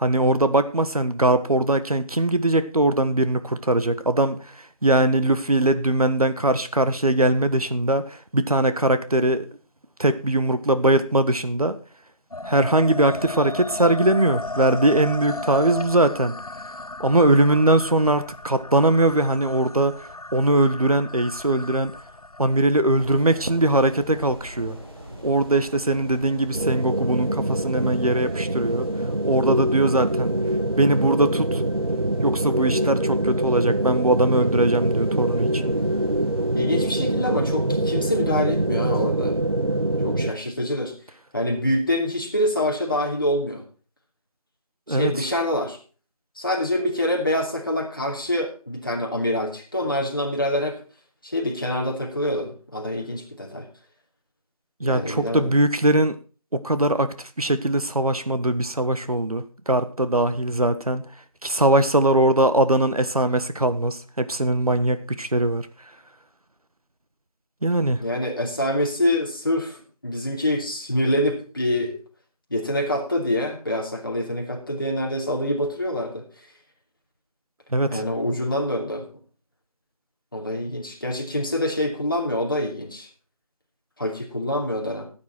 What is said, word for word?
Hani orada bakma sen, Garp oradayken kim gidecek de oradan birini kurtaracak? Adam yani Luffy ile Dümenden karşı karşıya gelme dışında, bir tane karakteri tek bir yumrukla bayıltma dışında herhangi bir aktif hareket sergilemiyor. Verdiği en büyük taviz bu zaten. Ama ölümünden sonra artık katlanamıyor ve hani orada onu öldüren, Ace'i öldüren Amiral'i öldürmek için bir harekete kalkışıyor. Orada işte senin dediğin gibi Sengoku bunun kafasını hemen yere yapıştırıyor. Orada da diyor zaten, beni burada tut yoksa bu işler çok kötü olacak, ben bu adamı öldüreceğim diyor torunu için. İlginç bir şekilde ama çok kimse müdahale etmiyor ha orada. Çok şaşırtıcıdır. Yani büyüklerin hiçbiri savaşa dahil olmuyor. Şey, evet. Dışarıdalar. Sadece bir kere Beyaz Sakal'a karşı bir tane amiral çıktı. Onun haricinde amiraller hep şeydi, kenarda takılıyordu. Bana ilginç bir detay. Ya yani çok da büyüklerin o kadar aktif bir şekilde savaşmadığı bir savaş oldu. Garp da dahil zaten. Ki savaşsalar orada adanın esamesi kalmaz. Hepsinin manyak güçleri var. Yani. Yani esamesi sırf bizimki sinirlenip bir yetenek attı diye, Beyaz Sakal yetenek attı diye neredeyse adayı batırıyorlardı. Evet. Yani o ucundan döndü. O da ilginç. Gerçi kimse de şey kullanmıyor. O da ilginç. Haki kullanmıyor o dönem.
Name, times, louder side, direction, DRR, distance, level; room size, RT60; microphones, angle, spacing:
voice 1, 0.0-4.4 4.8-9.4 10.0-11.7 12.5-16.3 17.0-20.0 20.3-21.9 22.4-24.8 25.2-28.9 29.2-30.3 30.7-31.6 32.2-35.8 44.9-45.1 54.8-56.2 56.5-61.0 61.4-65.7 67.6-68.0 77.7-78.0, right 1 dB, 70° right, 11 dB, 1.5 m, -21 dB
sound 1, 12.3-22.6, left 2 dB, 70° left, 1.0 m, -35 dB
sound 2, 22.9-40.1, equal, 40° right, 4.4 m, -41 dB
sound 3, 26.5-40.3, right 1 dB, 55° right, 0.8 m, -24 dB
voice 2, 36.6-39.4 40.0-40.9 41.3-43.6 44.9-45.8 46.4-50.8 51.2-53.6 54.8-55.5 68.0-69.8 70.0-72.0 72.5-76.2 77.9-79.0 80.3-83.1 84.0-85.1, left 1 dB, 35° left, 0 dB, 2.8 m, -25 dB
14.5 x 9.6 x 4.4 m, 0.38 s
figure-of-eight pair, 180°, 19 cm